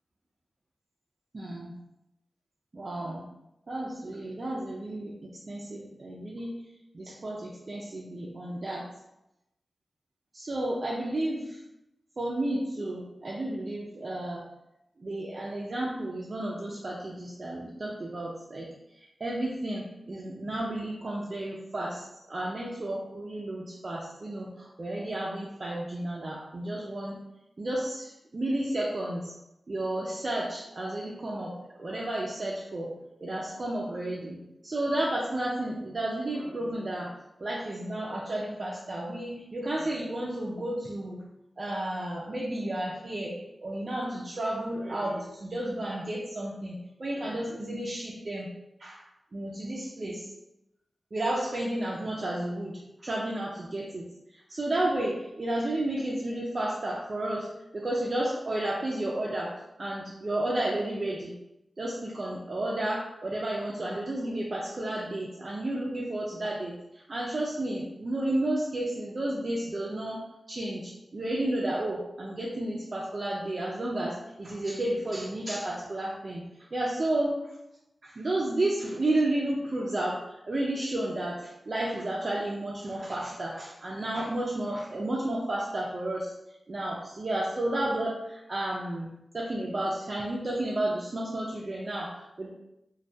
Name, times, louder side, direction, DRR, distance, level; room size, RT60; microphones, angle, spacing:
voice 1, 1.3-1.7 2.7-3.3 3.7-5.2 5.5-6.5 6.9-8.9 10.3-11.6 12.2-14.5 15.0-18.7 19.2-27.2 27.6-29.3 29.7-32.9 33.2-34.4 34.6-37.1 37.4-41.2 41.6-46.7 47.0-48.5 48.8-49.0 49.3-50.3 51.1-54.1 54.3-61.3 61.8-70.2 70.5-77.4 78.0-86.3 86.7-92.5, right 1 dB, 50° right, -4 dB, 0.4 m, -32 dB
2.2 x 2.1 x 2.6 m, 0.89 s
cardioid pair, 55°, 0 cm